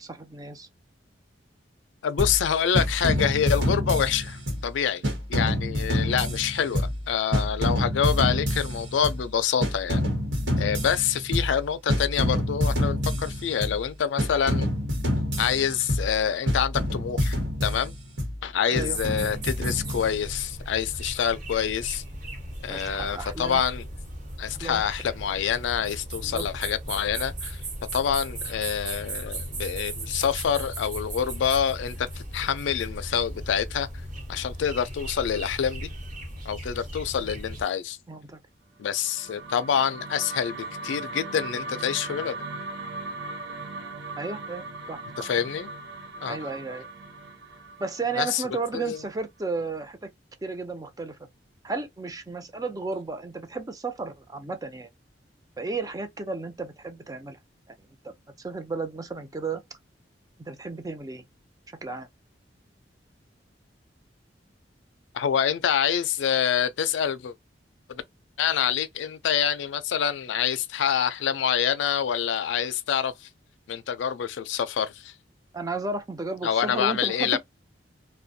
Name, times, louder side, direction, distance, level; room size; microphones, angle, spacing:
voice 1, 0.0-0.7 18.7-19.0 22.7-23.6 24.6-24.8 26.2-26.4 38.1-38.4 44.2-45.0 46.3-46.8 47.8-50.0 50.4-51.2 51.6-54.9 55.6-57.4 58.0-58.1 58.4-59.6 60.4-61.2 61.8-62.1 75.5-77.4, right 3 dB, 20° right, 0.5 m, -33 dB
voice 2, 2.0-5.0 5.3-10.0 10.6-14.7 15.4-17.9 18.4-22.0 22.6-23.9 24.4-27.6 27.9-33.9 34.3-35.9 36.5-38.0 38.8-42.3 45.2-45.7 46.2-46.4 48.2-48.4 48.7-49.0 65.1-67.3 67.9-68.0 68.4-73.3 73.7-75.1 76.4-77.4, left 8 dB, 85° left, 0.4 m, -26 dB
sound 1, 2.2-2.5 2.7-4.7 5.0-7.1 7.3-9.3 9.6-11.6 11.9-13.8 14.2-16.2 16.5-18.4 18.7-20.4, left 1 dB, 90° right, 1.2 m, -27 dB
sound 2, 18.9-37.6, right 1 dB, 45° right, 1.0 m, -37 dB
sound 3, 38.9-49.2, right 2 dB, 65° right, 0.7 m, -39 dB
2.4 x 2.2 x 2.6 m
head